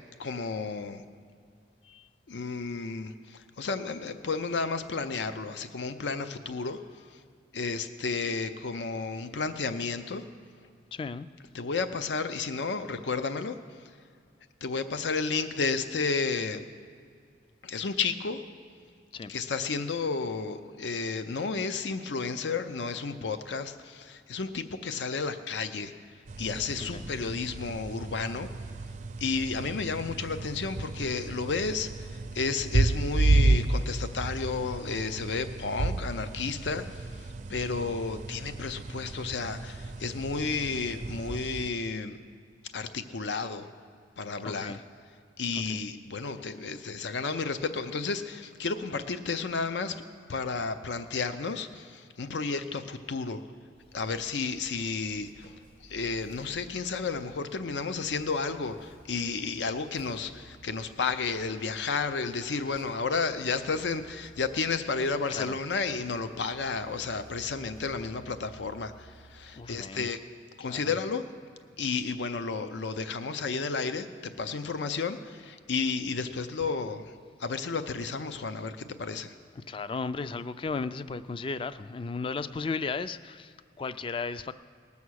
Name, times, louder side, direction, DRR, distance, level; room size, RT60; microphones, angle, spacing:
voice 1, 0.2-1.0 2.3-6.8 7.1-7.2 7.5-10.2 11.5-13.9 14.6-16.7 17.6-18.4 19.3-25.9 26.4-28.5 29.2-42.2 42.7-43.7 44.2-44.8 45.4-50.0 50.3-53.4 53.9-55.5 55.8-70.2 70.6-71.2 71.8-79.3, left 4 dB, 85° left, 10 dB, 0.6 m, -32 dB
voice 2, 10.9-11.3 19.1-19.3 26.9-27.0 44.4-44.8 45.7-45.8 62.7-62.8 65.3-65.6 69.6-70.1 70.7-70.9 79.7-84.5, left 4 dB, 30° left, 14 dB, 0.3 m, -35 dB
kitchen room tone, 26.3-41.7, right 2 dB, 40° right, 0.4 m, -31 dB
sound 1, 53.8-69.9, right 2 dB, 60° left, 3.3 m, -55 dB
19.0 x 7.1 x 6.3 m, 2.2 s
head